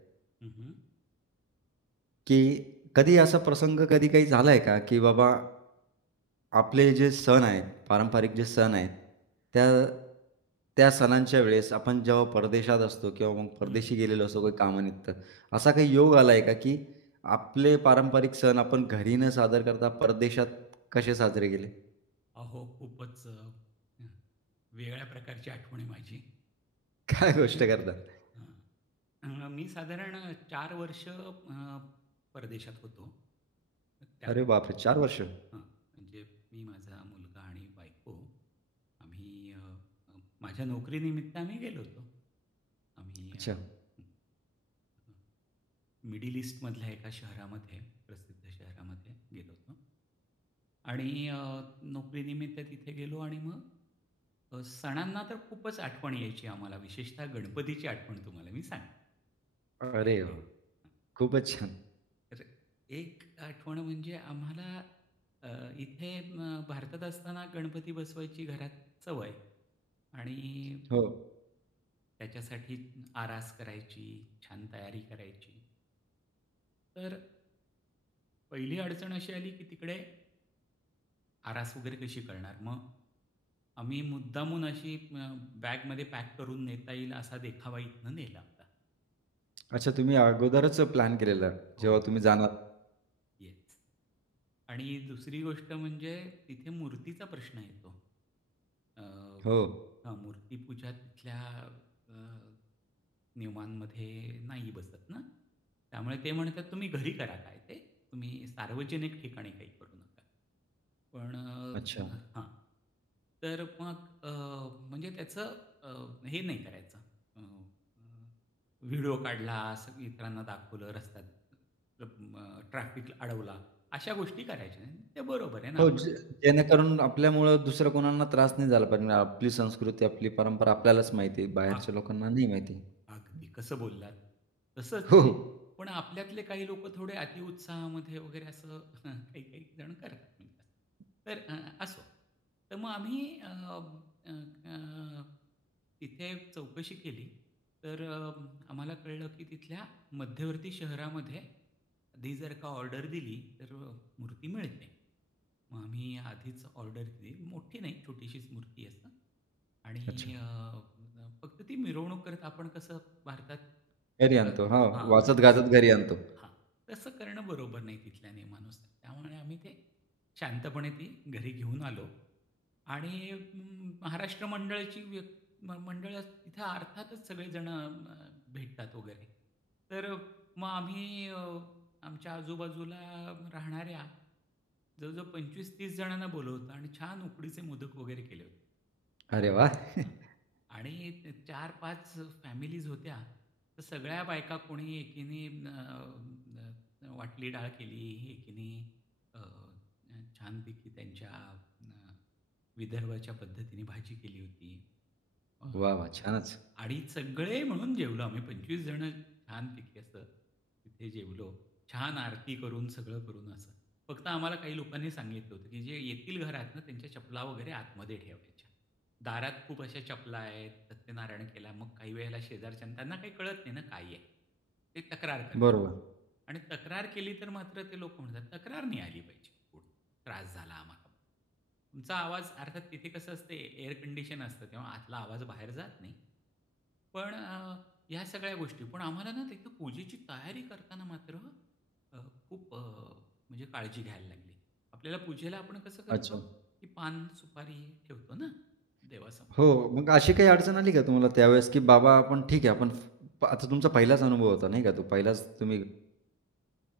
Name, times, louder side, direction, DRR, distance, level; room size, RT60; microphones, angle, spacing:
voice 1, 0.4-0.8 13.6-13.9 22.3-23.5 24.0-24.1 24.7-26.2 27.4-27.7 28.3-28.6 29.2-31.8 32.3-33.1 34.2-34.3 35.5-35.7 35.9-38.3 39.0-39.8 40.1-42.1 43.0-43.6 46.0-48.2 48.4-49.6 50.8-53.6 54.5-58.8 60.3-60.4 62.3-62.4 62.9-64.8 65.4-68.7 69.1-69.4 70.1-70.8 72.2-75.6 77.0-77.2 78.5-80.1 81.4-82.8 83.8-88.4 91.8-92.0 93.4-93.5 94.7-97.9 99.0-99.4 100.0-101.8 102.1-102.6 103.4-105.2 105.9-107.8 108.1-110.0 111.1-112.5 113.4-115.6 115.8-117.0 117.4-117.7 118.0-118.3 118.8-121.3 122.0-123.6 123.9-126.1 131.7-131.8 133.1-134.1 134.8-135.3 135.8-140.5 141.3-142.0 142.7-145.3 146.0-147.3 147.8-151.5 152.1-154.7 155.7-158.9 159.8-163.6 164.4-164.6 164.9-165.3 166.4-166.5 166.9-168.8 169.0-169.7 170.4-172.1 172.9-175.2 175.6-176.3 176.5-179.2 179.9-180.2 180.6-181.7 182.0-184.1 185.0-188.5 189.4-189.7 190.7-193.3 193.8-196.7 197.0-198.8 199.3-199.8 200.0-202.1 202.8-204.8 205.6-206.2 206.8-209.2 209.5-210.2 211.0-211.5 211.9-213.6 214.1-218.4 219.2-220.7 221.1-224.2 224.9-225.6 226.5-229.4 229.7-229.8 230.3-231.0 231.9-236.1 237.1-237.8 238.1-241.5 242.1-243.1 243.5-244.5 245.0-246.4 247.0-248.5 249.0-249.5, equal, ahead, 5 dB, 0.7 m, -43 dB
voice 2, 2.3-2.6 2.9-5.4 6.5-7.6 7.9-8.9 9.5-9.9 10.8-14.9 15.5-16.8 17.2-20.5 20.9-21.7 27.1-27.8 34.3-35.3 43.4-43.6 59.8-60.4 61.2-61.7 70.9-71.1 89.7-91.5 91.8-92.5 99.4-99.7 111.9-112.1 125.8-126.2 126.4-132.8 135.1-135.3 164.2-166.2 189.3-190.0 205.6-206.5 225.5-225.9 246.1-246.4 249.6-253.0 253.4-255.8, right 5 dB, 50° right, 15 dB, 0.4 m, -24 dB
13.0 x 7.6 x 2.9 m, 0.84 s
head